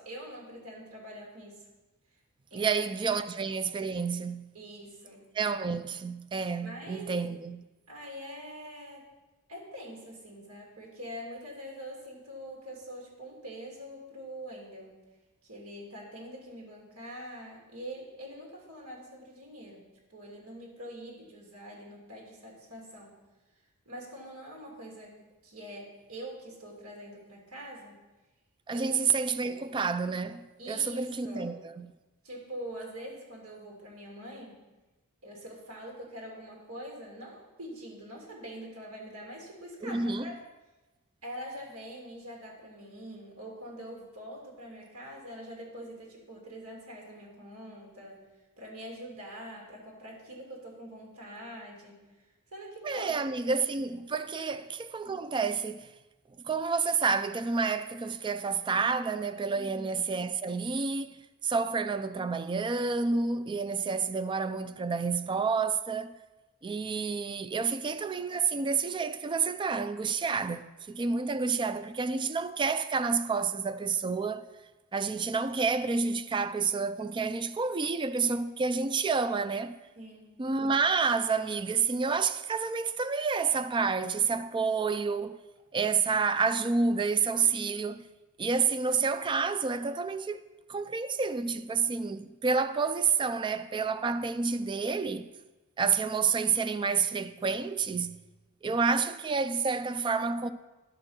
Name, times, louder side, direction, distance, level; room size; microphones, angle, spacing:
voice 1, 0.0-1.6 2.5-2.8 4.5-5.3 6.6-7.2 7.9-9.1 9.5-15.0 15.4-23.2 23.9-25.2 25.4-28.0 28.7-28.9 29.4-29.6 30.6-31.6 32.2-34.6 35.2-40.4 41.2-48.2 48.6-52.0 52.5-53.2 54.3-54.5 59.5-60.0 78.3-78.4 80.0-80.3, equal, 80° right, 2.5 m, -44 dB
voice 2, 2.5-4.5 5.3-7.6 28.7-31.9 39.8-40.3 52.8-55.9 56.4-61.2 61.4-66.1 66.6-74.4 74.9-79.8 80.4-85.4 85.7-88.0 88.4-95.3 95.8-98.2 98.6-100.5, right 5 dB, 20° right, 0.3 m, -29 dB
11.0 x 4.5 x 6.3 m
head